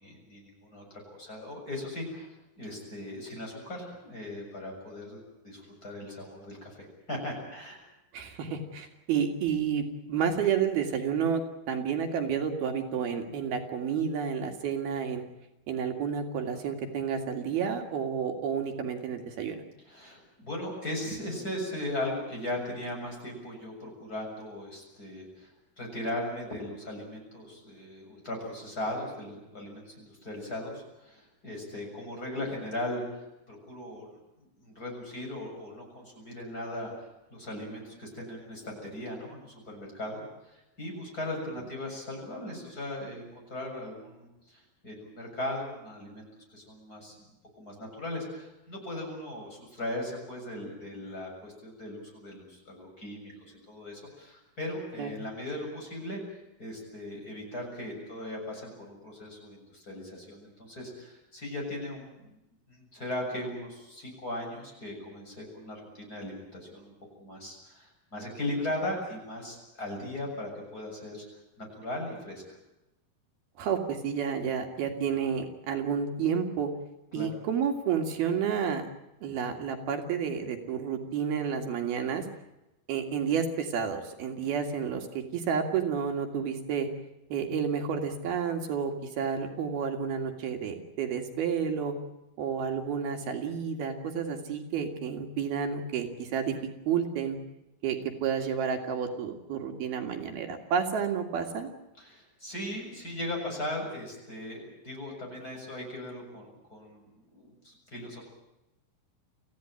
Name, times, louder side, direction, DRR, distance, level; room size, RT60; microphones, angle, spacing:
voice 1, 0.0-2.3 2.6-5.2 5.4-7.8 19.9-25.5 25.8-33.2 33.5-34.1 34.4-46.3 46.5-47.3 47.6-53.3 53.7-62.3 62.7-66.9 67.2-71.2 71.6-72.4 77.1-77.3 102.0-108.3, left 1 dB, 20° left, 0 dB, 7.5 m, -38 dB
voice 2, 8.1-11.4 11.7-15.2 15.7-19.6 55.0-55.1 73.6-76.7 77.1-78.9 79.2-82.3 82.9-86.9 87.3-92.0 92.4-96.6 96.9-97.4 97.8-101.7, right 7 dB, 75° right, 4 dB, 3.9 m, -30 dB
27.0 x 15.5 x 9.0 m, 0.94 s
omnidirectional pair, 4.5 m